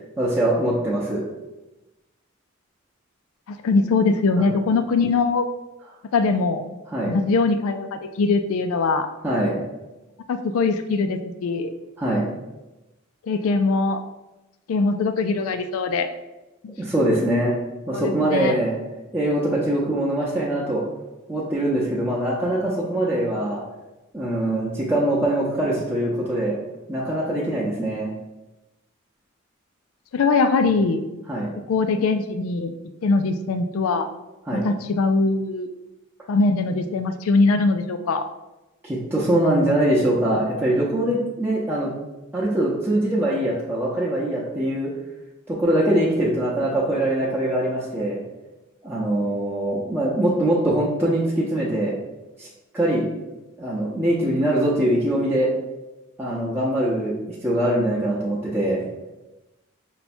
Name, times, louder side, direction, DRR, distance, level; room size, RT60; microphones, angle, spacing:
voice 1, 0.2-1.2 4.4-4.5 6.9-7.1 9.2-9.6 12.0-12.3 16.8-17.6 17.9-18.7 19.1-20.8 21.3-23.6 24.1-26.6 26.9-28.1 31.3-31.5 34.5-34.6 38.8-41.9 42.3-44.9 45.5-48.2 48.8-51.9 52.4-52.5 52.7-53.0 53.6-55.5 56.2-58.8, right 1 dB, 10° right, -7 dB, 0.6 m, -22 dB
voice 2, 3.5-5.5 6.1-6.7 7.0-9.1 10.3-11.7 13.2-14.0 14.7-16.1 16.6-16.8 17.9-18.6 30.1-31.0 31.7-32.7 33.0-34.1 34.5-35.7 36.3-38.3, left 3 dB, 90° left, 9 dB, 0.4 m, -22 dB
5.6 x 2.2 x 4.2 m, 1.0 s
head